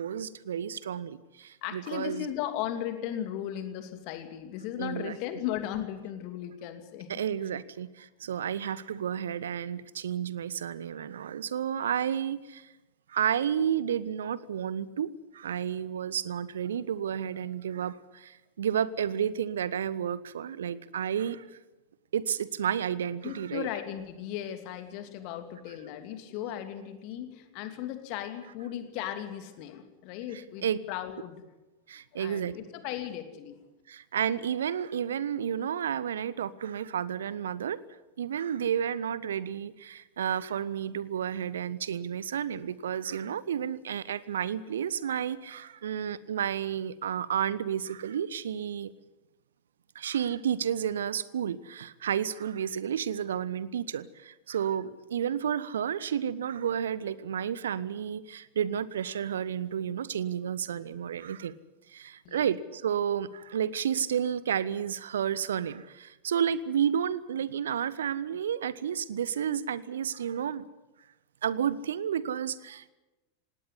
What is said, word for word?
opposed very strongly Actually, this because is the unwritten rule in the society. This is not written, exactly. but unwritten rule, you can say. Exactly. So I have to go ahead and change my surname and all. So I I did not want to. I was not ready to go ahead and give up give up everything that I have worked for. Like I it's it's my identity, It's your right? identity. Yes, I just about to tell that. It's your identity, and from the childhood, you carry this name, right? With E- proud, and it's a Exactly. pride actually. And even even you know I, when I talked to my father and mother, even they were not ready uh, for me to go ahead and change my surname, because you know even a- at my place, my mm my uh, aunt, basically, she she teaches in a school, high school, basically. She's a government teacher. So even for her, she did not go ahead, like my family did not pressure her into you know changing her surname or anything. Right. So, like, she still carries her surname. So, like, we don't, like, in our family, at least, this is at least, you know, a good thing, because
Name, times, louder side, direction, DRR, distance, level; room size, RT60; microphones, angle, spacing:
voice 1, 0.0-2.3 4.8-5.2 7.1-12.7 13.1-21.5 22.1-23.7 30.3-30.8 31.9-32.6 33.9-37.8 38.2-48.9 49.9-61.6 61.9-70.6 71.4-72.9, right 8 dB, 65° right, 19 dB, 0.8 m, -31 dB
voice 2, 1.6-7.3 23.2-31.4 32.1-33.6 62.2-62.5, left 11 dB, 45° left, 8 dB, 2.7 m, -36 dB
18.5 x 18.5 x 9.8 m, 1.0 s
figure-of-eight pair, 90°, 0 cm